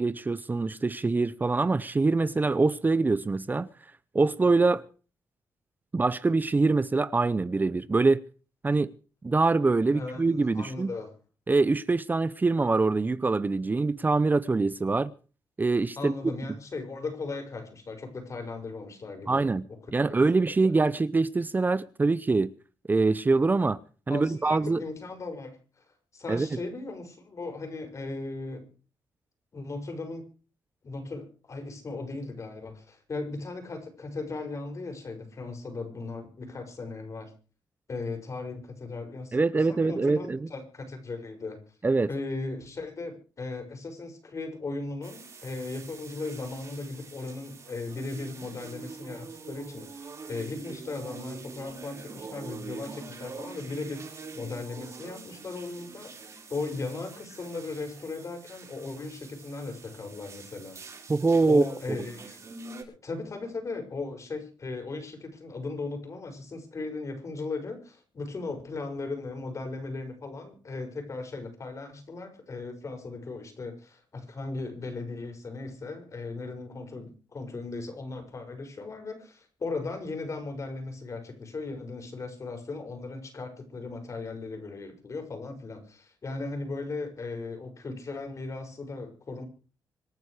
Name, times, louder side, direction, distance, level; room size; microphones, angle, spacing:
voice 1, 0.0-3.7 4.1-4.8 5.9-8.2 8.6-8.9 9.2-10.9 11.5-15.1 15.6-16.1 19.3-19.6 19.9-22.5 22.9-23.8 24.1-24.8 26.3-26.5 39.3-40.4 41.8-42.1 61.1-62.0, right 3 dB, 25° right, 0.7 m, -24 dB
voice 2, 9.9-10.2 10.5-11.1 16.0-19.4 19.9-20.2 20.5-20.7 24.1-25.6 26.1-28.7 29.5-30.2 30.8-37.3 37.9-41.6 42.1-60.8 61.5-62.4 63.0-89.4, left 3 dB, 45° left, 6.1 m, -37 dB
sound 1, 45.0-62.8, right 4 dB, 45° right, 6.1 m, -45 dB
26.0 x 9.4 x 4.9 m
cardioid pair, 90°, 7 cm